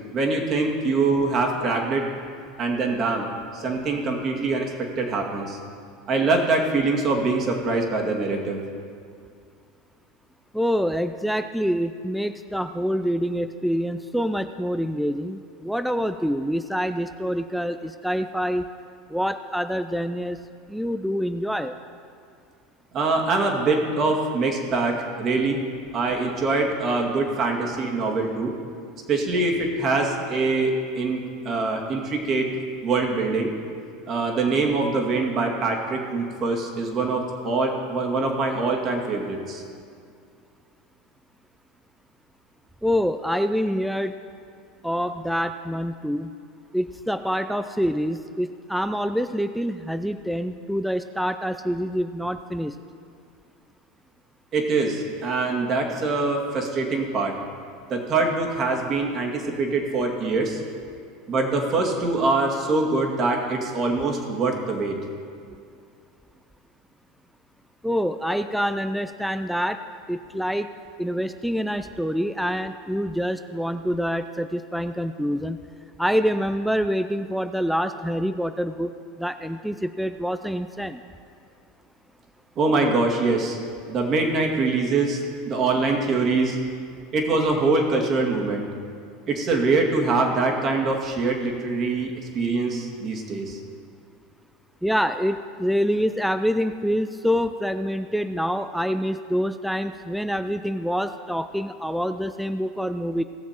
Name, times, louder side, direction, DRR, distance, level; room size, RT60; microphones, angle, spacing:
voice 1, 0.1-2.0 2.6-3.3 3.5-5.6 6.1-8.6 22.9-25.6 25.9-28.5 29.1-32.6 32.8-33.5 34.1-39.6 54.5-57.3 57.9-60.6 61.3-65.0 82.6-83.6 83.9-86.6 87.1-88.7 89.3-93.6, right 3 dB, 40° right, 1 dB, 2.2 m, -24 dB
voice 2, 10.5-18.6 19.1-20.4 20.7-21.7 42.8-44.1 44.8-46.3 46.7-52.8 67.8-69.8 70.1-70.7 71.0-75.6 76.0-78.9 79.2-81.0 94.8-103.2, equal, ahead, 10 dB, 0.4 m, -26 dB
17.5 x 7.1 x 4.4 m, 2.3 s
hypercardioid pair, 90°, 0 cm